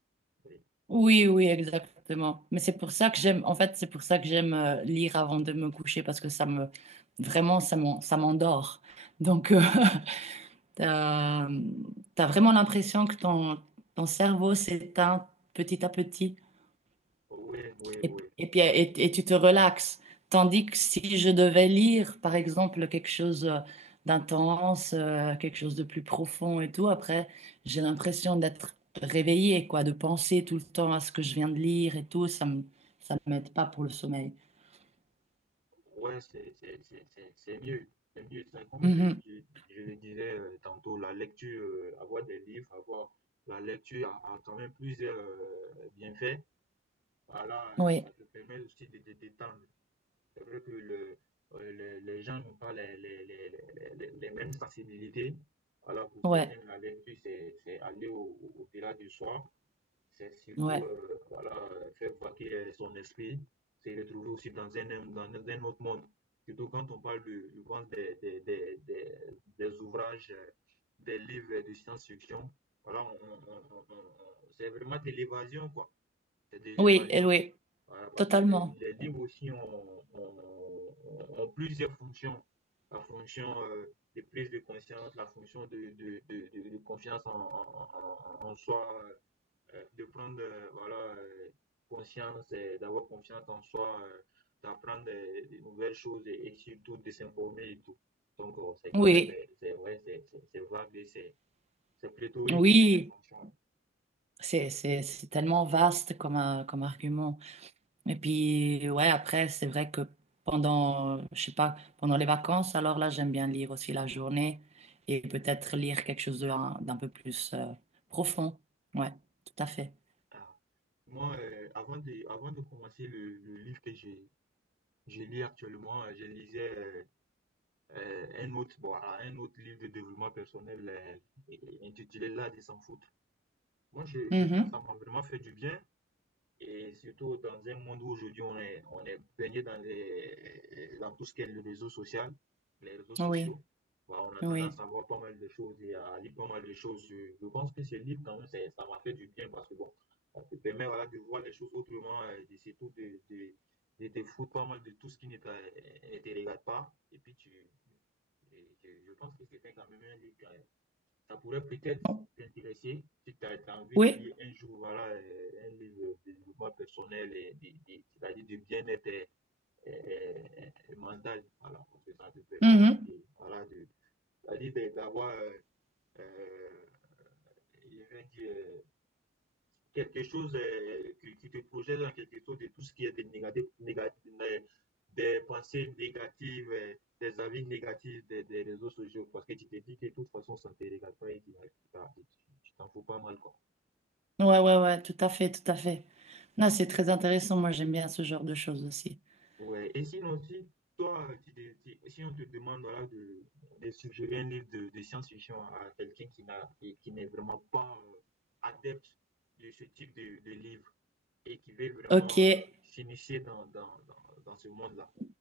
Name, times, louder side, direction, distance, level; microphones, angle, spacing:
voice 1, 0.9-6.7 7.2-10.5 10.8-13.6 14.0-15.3 15.5-16.3 18.4-19.9 20.3-32.7 33.1-34.4 38.8-39.2 47.8-48.0 56.2-56.5 60.6-60.8 76.8-77.5 78.2-78.7 98.9-99.3 102.5-103.0 104.4-107.6 108.1-110.1 110.5-114.6 115.1-117.8 118.1-118.5 118.9-119.1 119.6-119.9 134.3-134.7 143.2-143.5 144.4-144.7 164.0-164.2 172.6-173.0 194.4-196.0 196.3-199.1 212.1-212.6, right 2 dB, 35° right, 0.9 m, -27 dB
voice 2, 17.3-18.3 18.6-18.7 35.9-43.1 43.5-46.4 47.3-49.7 50.4-51.2 51.5-55.4 55.8-59.5 60.2-63.5 63.8-66.1 66.5-70.5 71.0-72.5 72.8-75.9 76.5-77.3 77.9-82.4 82.9-89.2 89.7-91.5 91.9-94.2 94.6-97.9 98.4-101.3 102.0-102.7 103.3-103.5 120.3-120.6 121.1-124.3 125.1-127.1 127.9-131.2 131.5-133.1 133.9-135.9 136.6-142.4 142.8-143.6 144.1-149.9 150.3-153.6 154.0-158.0 158.5-160.6 161.3-162.1 162.4-169.3 169.8-173.9 174.4-175.6 176.1-176.9 177.2-177.3 177.8-178.8 179.9-184.7 185.1-192.2 192.8-193.5 199.6-200.7 201.0-208.2 208.6-209.0 209.6-210.9 211.5-212.7 212.9-215.1, right 2 dB, 55° right, 5.6 m, -42 dB
head